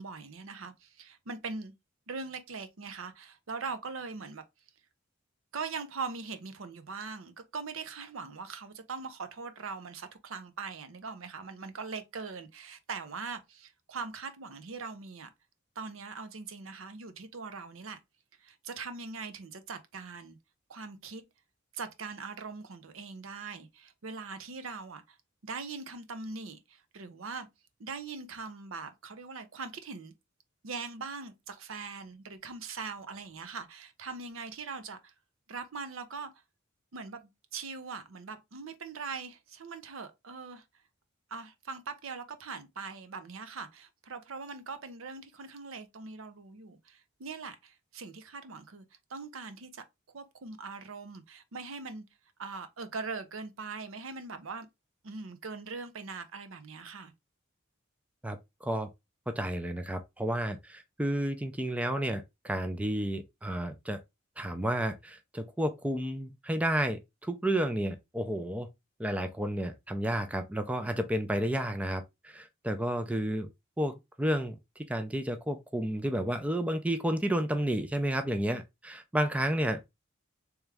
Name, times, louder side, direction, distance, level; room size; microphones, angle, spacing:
voice 1, 0.0-1.7 2.1-4.4 5.5-15.3 15.8-18.0 18.4-20.4 20.7-21.2 21.7-25.2 25.4-27.5 27.8-30.1 30.6-35.1 35.5-36.3 36.9-40.6 41.3-48.8 49.1-49.8 50.1-52.0 52.4-54.7 55.0-57.1, right 4 dB, 80° right, 0.7 m, -41 dB
voice 2, 58.2-58.9 59.4-64.0 64.4-68.7 69.0-73.5 73.8-74.6 74.9-79.8, right 1 dB, 5° right, 0.4 m, -31 dB
3.5 x 3.0 x 3.4 m
head